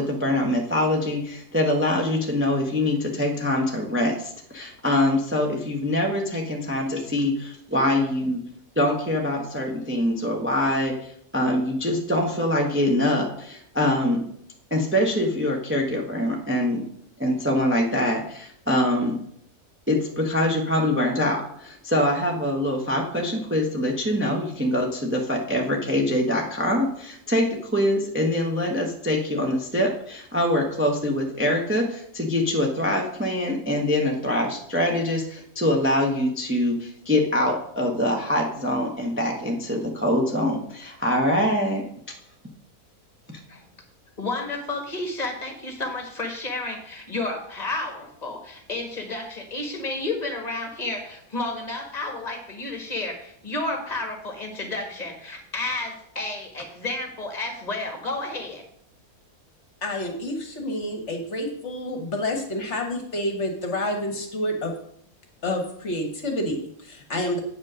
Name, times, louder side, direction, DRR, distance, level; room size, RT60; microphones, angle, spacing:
voice 1, 0.0-8.4 8.8-14.2 14.7-16.8 17.2-19.2 19.9-41.8, left 1 dB, 10° right, 1 dB, 0.8 m, -24 dB
voice 2, 44.2-58.6, left 2 dB, 30° left, 3 dB, 1.6 m, -31 dB
voice 3, 59.8-64.7 65.4-67.4, left 1 dB, 50° left, 4 dB, 1.4 m, -28 dB
8.5 x 5.2 x 6.1 m, 0.69 s
omnidirectional pair, 1.6 m